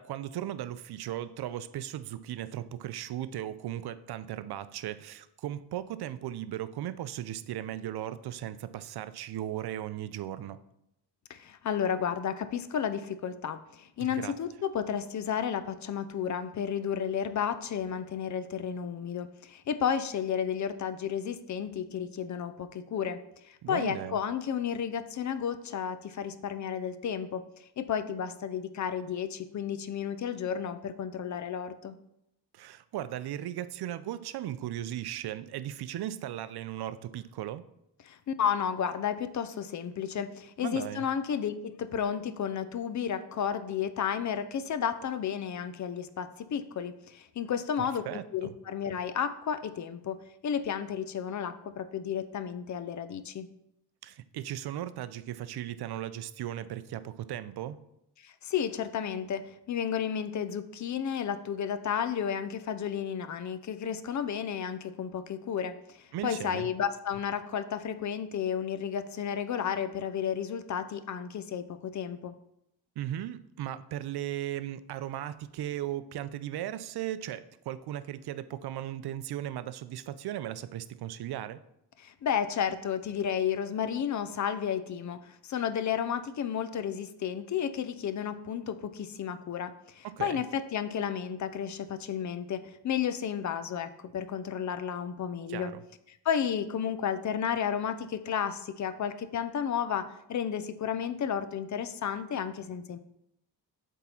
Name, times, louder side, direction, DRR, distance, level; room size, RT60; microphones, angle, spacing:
voice 1, 0.0-10.6 14.0-14.3 23.6-24.2 32.5-37.7 40.6-41.1 47.8-48.5 54.0-57.8 66.1-66.7 73.0-81.6 90.0-90.4 95.5-95.8, right 12 dB, 65° right, 14 dB, 0.5 m, -37 dB
voice 2, 11.3-23.2 23.4-27.4 27.8-32.0 38.0-50.2 50.4-53.5 58.2-72.3 82.0-95.7 96.2-103.0, left 8 dB, 45° left, 11 dB, 0.5 m, -32 dB
7.9 x 3.7 x 4.3 m, 0.80 s
cardioid pair, 115°, 41 cm